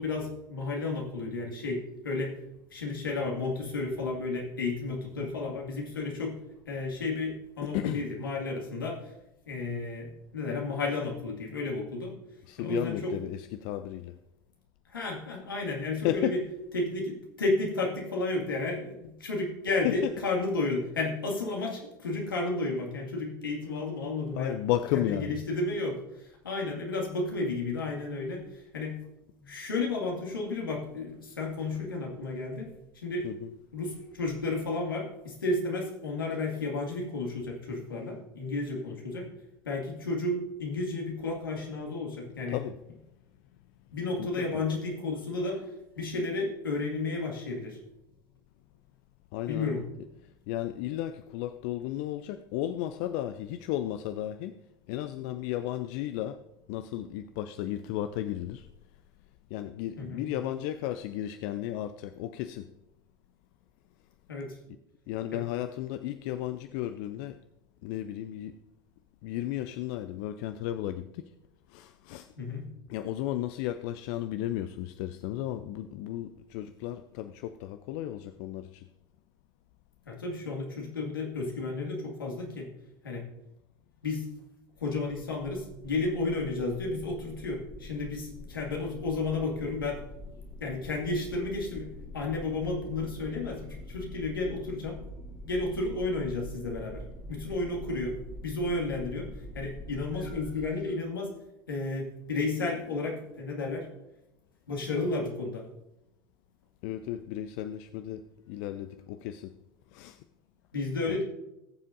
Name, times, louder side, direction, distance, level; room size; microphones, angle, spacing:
voice 1, 0.0-2.3 2.7-6.4 6.7-9.1 9.5-12.2 12.6-13.1 14.9-16.4 16.7-24.6 24.9-29.0 29.4-33.3 33.7-39.3 39.6-42.6 43.9-47.8 49.5-49.9 60.0-60.2 64.3-64.6 65.3-65.4 72.4-72.7 80.1-82.7 83.0-83.3 84.0-84.3 84.8-90.0 90.6-95.0 95.5-98.2 98.4-101.4 101.7-103.9 104.7-105.6 110.7-111.2, left 3 dB, 85° left, 2.2 m, -32 dB
voice 2, 7.6-8.1 12.5-14.2 16.0-16.4 19.7-20.1 24.3-25.4 33.2-33.5 42.5-42.8 44.2-44.6 49.3-49.8 50.2-54.6 54.9-56.4 56.7-58.7 59.5-62.7 65.1-67.4 67.8-68.6 69.2-71.3 71.7-72.3 72.9-78.9 106.8-109.6 109.9-110.2 111.1-111.2, left 12 dB, 55° left, 0.5 m, -34 dB
sound 1, 84.8-100.7, left 1 dB, 30° left, 2.1 m, -45 dB
19.5 x 7.4 x 2.6 m
hypercardioid pair, 80°, 11 cm